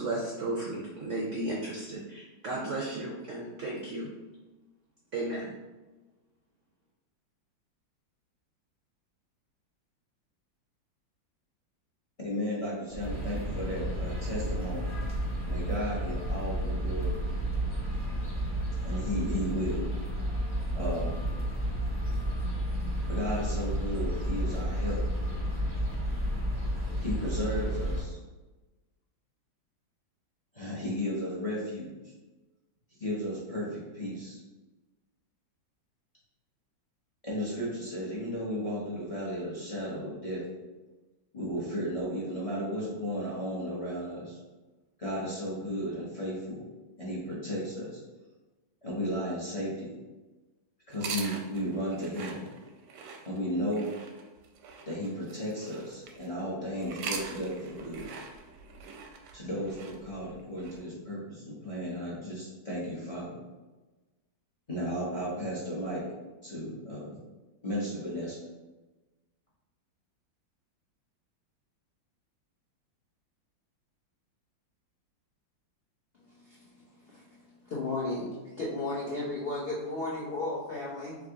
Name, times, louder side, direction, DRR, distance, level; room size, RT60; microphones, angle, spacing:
voice 1, 0.0-4.1 5.1-5.5, right 2 dB, 70° right, -3 dB, 0.7 m, -34 dB
voice 2, 12.2-14.9 15.4-17.2 18.8-19.9 20.7-21.2 23.1-25.0 27.0-28.2 30.5-31.9 33.0-34.4 37.2-40.4 41.3-44.4 45.0-46.7 47.0-48.0 48.8-49.9 50.9-52.5 53.2-53.9 54.9-58.0 59.3-63.4 64.7-66.1 66.4-67.2 67.6-68.4, equal, 30° left, -6 dB, 0.6 m, -34 dB
sound 1, 12.9-28.0, equal, 10° left, 0.9 m, -31 dB
sound 2, 50.9-56.3 56.8-60.8, right 5 dB, 90° right, 1.4 m, -43 dB
voice 3, 76.3-77.4 77.6-81.2, left 2 dB, 75° left, -6 dB, 0.5 m, -35 dB
3.6 x 3.2 x 3.6 m, 1.2 s
omnidirectional pair, 2.1 m